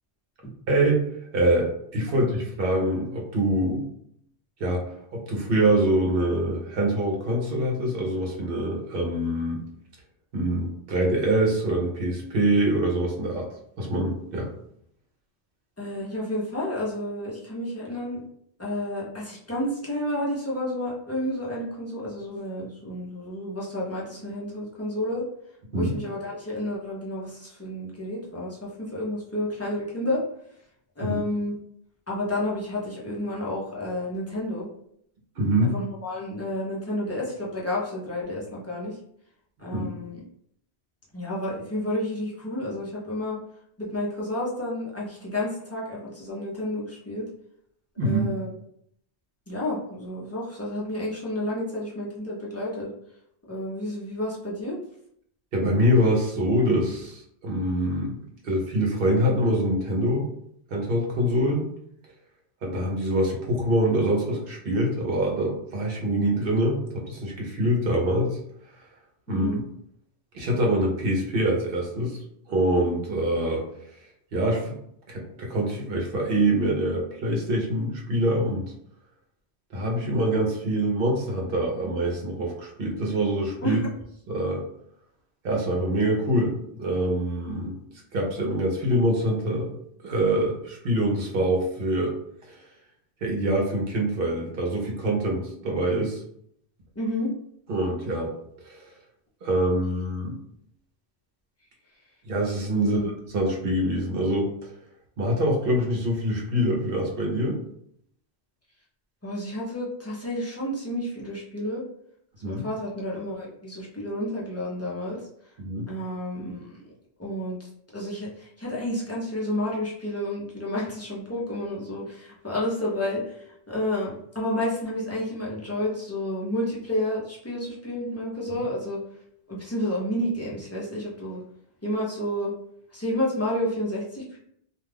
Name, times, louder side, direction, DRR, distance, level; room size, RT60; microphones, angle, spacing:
voice 1, 0.7-1.0 1.3-3.9 4.6-4.8 5.1-9.6 10.3-13.5 13.8-14.5 25.7-25.9 31.0-31.2 35.4-35.7 39.7-39.9 48.0-48.3 55.5-60.3 60.7-61.7 62.6-68.4 69.3-69.6 70.3-72.2 72.5-73.6 74.0-74.8 75.1-78.7 79.7-83.8 84.3-84.6 85.4-87.8 88.1-89.7 90.0-92.1 92.5-92.6 93.2-96.2 97.7-98.3 98.6-98.9 99.4-100.4 102.2-103.0 103.3-104.7 105.2-107.6 112.4-112.6 115.6-115.9, right 1 dB, 60° right, 0 dB, 0.9 m, -25 dB
voice 2, 15.8-18.2 18.6-25.2 25.7-30.2 31.0-31.5 32.1-34.7 35.7-38.9 39.6-40.2 41.1-43.4 43.8-47.3 48.0-48.5 49.5-52.9 53.5-54.8 69.3-69.6 83.6-83.9 97.0-97.3 102.8-103.1 109.2-111.8 112.4-115.2 115.9-116.8 117.2-117.6 117.9-129.0 129.5-131.4 131.8-132.5 132.9-134.4, left 1 dB, 15° left, -6 dB, 0.6 m, -30 dB
2.4 x 2.3 x 3.3 m, 0.70 s
omnidirectional pair, 1.1 m